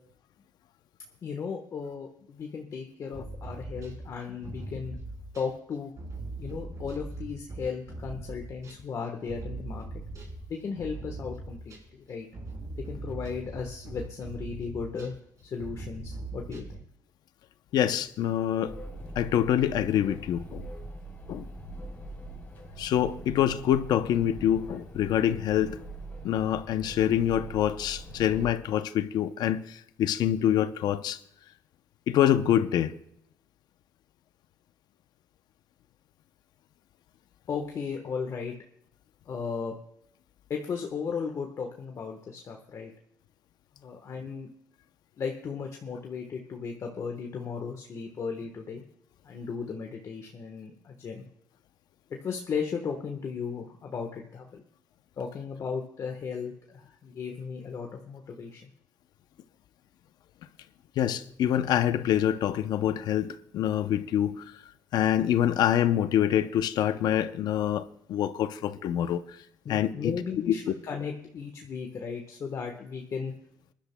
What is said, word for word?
you know uh, we can take care of our health, and we can talk to you know all of these health consultants who are there in the market. They can help us out completely, right? They can provide us with some really good uh, solutions. What do you think? Yes, uh, I totally agree with you. So it was good talking with you regarding health, uh, and sharing your thoughts, sharing my thoughts with you, and listening to your thoughts. It was a good day. Okay, all right. uh it was overall good talking about this stuff, right? uh, I'm like too much motivated to wake up early tomorrow, sleep early today, and do the meditation in a gym. It was pleasure talking to you about it, Dhaval. Talking about the health gave me a lot of motivation. Yes, even I had a pleasure talking about health uh, with you, and even I am motivated to start my uh, workout from tomorrow. And it Maybe we should connect each week, right? So that we can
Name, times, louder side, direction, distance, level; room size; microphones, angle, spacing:
voice 1, 1.2-5.0 5.3-5.9 6.4-9.8 10.5-12.3 12.8-15.1 15.4-16.8 37.5-38.5 39.2-39.7 40.5-42.9 43.8-44.5 45.2-48.8 49.2-51.3 52.1-54.6 55.2-58.7 69.6-73.3, left 5 dB, 50° left, 1.2 m, -36 dB
sound 1, 3.1-8.9 9.2-12.0 12.3-15.3 15.6-16.8, right 2 dB, 50° right, 3.3 m, -40 dB
voice 2, 17.7-18.8 19.2-20.7 21.3-21.5 22.8-25.8 26.2-31.2 32.1-32.9 61.0-64.4 64.9-69.2 69.7-70.1 70.5-70.7, left 10 dB, 75° left, 0.6 m, -26 dB
sound 2, 18.7-28.5, right 1 dB, 25° left, 3.4 m, -43 dB
24.5 x 11.5 x 2.2 m
cardioid pair, 105°, 7 cm